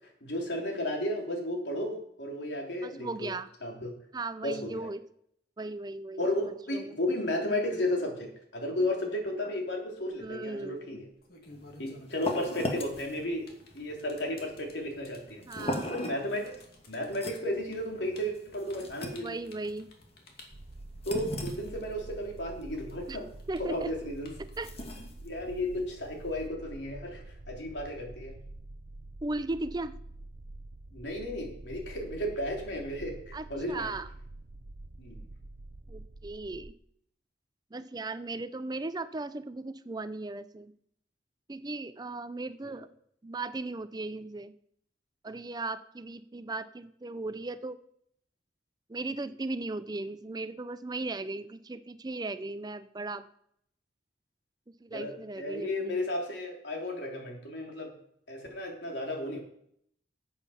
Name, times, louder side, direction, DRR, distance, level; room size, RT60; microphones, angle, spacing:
voice 1, 0.0-3.3 3.6-3.9 4.4-4.9 6.2-11.1 11.8-15.4 15.9-16.6 16.9-19.4 21.0-23.3 23.6-24.3 25.2-28.4 30.9-33.9 35.0-35.2 42.6-42.7 54.9-57.9 58.3-59.4, left 1 dB, 80° left, 1 dB, 3.3 m, -34 dB
voice 2, 2.8-3.5 4.1-5.0 5.6-7.0 10.2-11.0 15.5-16.0 19.2-19.9 23.1-23.2 23.5-23.9 24.6-24.7 29.2-29.9 33.3-34.1 35.9-36.8 37.7-40.7 41.5-42.9 43.2-44.5 45.2-47.8 48.9-53.2 54.8-56.0, right 2 dB, 25° right, 13 dB, 0.5 m, -37 dB
sound 1, 9.9-10.3 11.0-22.4 22.7-24.8, left 2 dB, 60° left, 2.4 m, -54 dB
sound 2, 11.5-26.5, left 1 dB, 35° left, 1.5 m, -40 dB
sound 3, 20.5-36.7, right 2 dB, 60° right, 0.8 m, -47 dB
14.5 x 8.2 x 5.7 m, 0.70 s
head